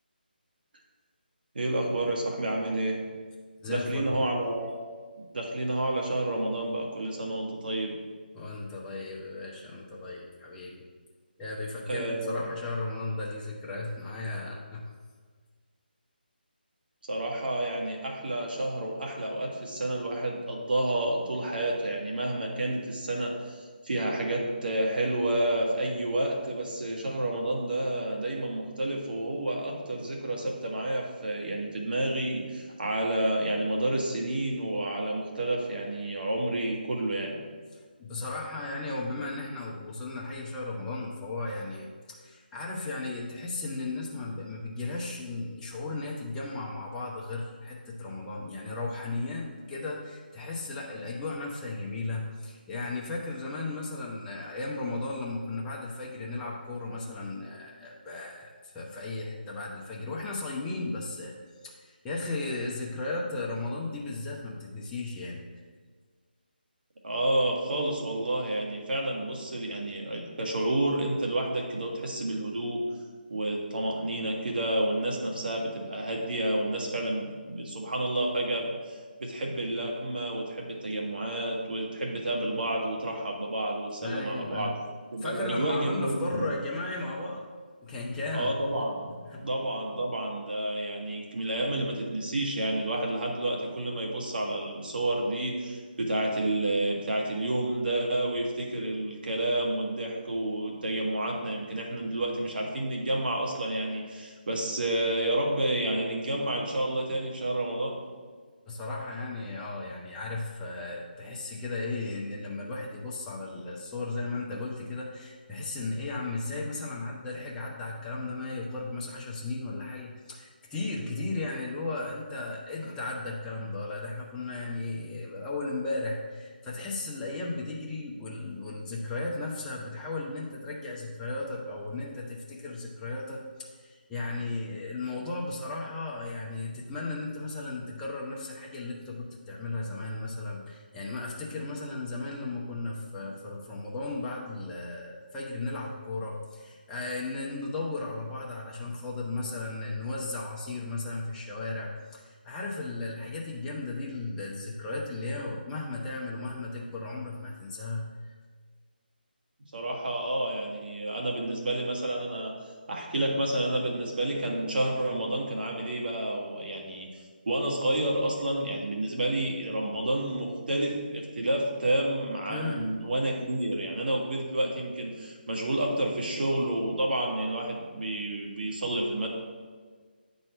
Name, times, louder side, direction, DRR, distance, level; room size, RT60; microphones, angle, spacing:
voice 1, 1.5-3.0 3.7-4.8 5.2-8.0 11.9-12.5 17.1-37.4 67.0-72.8 73.3-84.7 85.1-86.5 88.3-89.1 89.4-108.0 159.7-162.5 162.9-167.1 167.4-179.3, right 1 dB, 65° right, 0 dB, 1.7 m, -30 dB
voice 2, 3.6-4.2 8.3-10.8 11.4-14.9 37.7-61.3 61.6-65.4 84.0-84.8 85.2-87.4 87.8-88.5 89.3-89.4 108.7-158.3 172.5-172.9, left 2 dB, 10° left, -3 dB, 0.8 m, -35 dB
8.9 x 4.2 x 4.4 m, 1.6 s
figure-of-eight pair, 155°, 5 cm